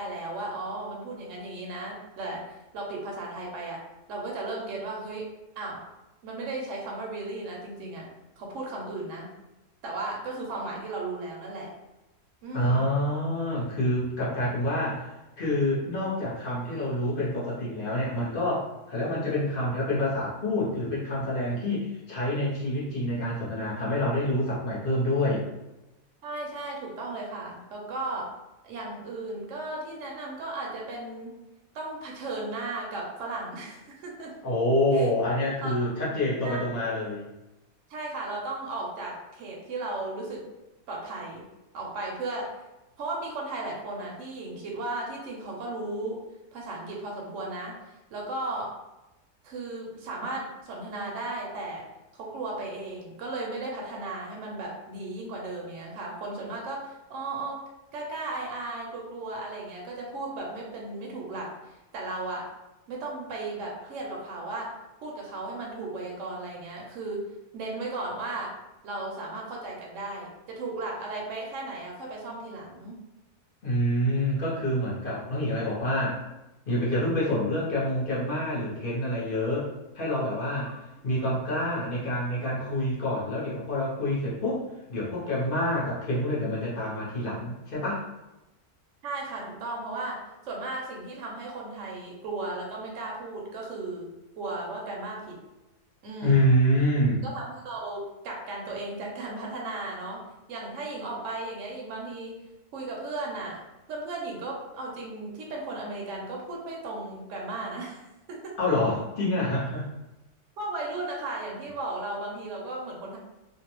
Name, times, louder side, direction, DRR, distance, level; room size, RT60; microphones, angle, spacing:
voice 1, 0.0-2.4 2.7-3.8 4.1-5.3 5.6-5.8 6.2-9.3 9.8-11.7 12.4-12.9 26.2-28.3 28.6-31.3 31.7-34.3 34.9-35.1 35.6-35.9 36.4-36.7 37.9-40.4 40.9-41.5 41.7-42.5 43.0-46.2 46.5-47.8 48.1-48.8 49.4-51.8 52.2-57.6 57.9-62.5 62.9-64.7 65.0-67.2 67.5-68.5 68.8-73.0 89.0-90.2 90.4-94.1 94.4-95.4 96.0-96.5 97.2-100.2 100.5-102.4 102.7-103.6 103.9-108.5 110.6-113.2, right 2 dB, 65° right, -2 dB, 0.8 m, -35 dB
voice 2, 12.5-25.5 34.4-37.3 73.6-76.2 76.7-79.7 79.9-80.7 81.0-88.0 96.2-97.2 108.6-109.9, left 1 dB, 50° left, -7 dB, 0.7 m, -27 dB
2.6 x 2.1 x 2.9 m, 1.0 s
omnidirectional pair, 1.6 m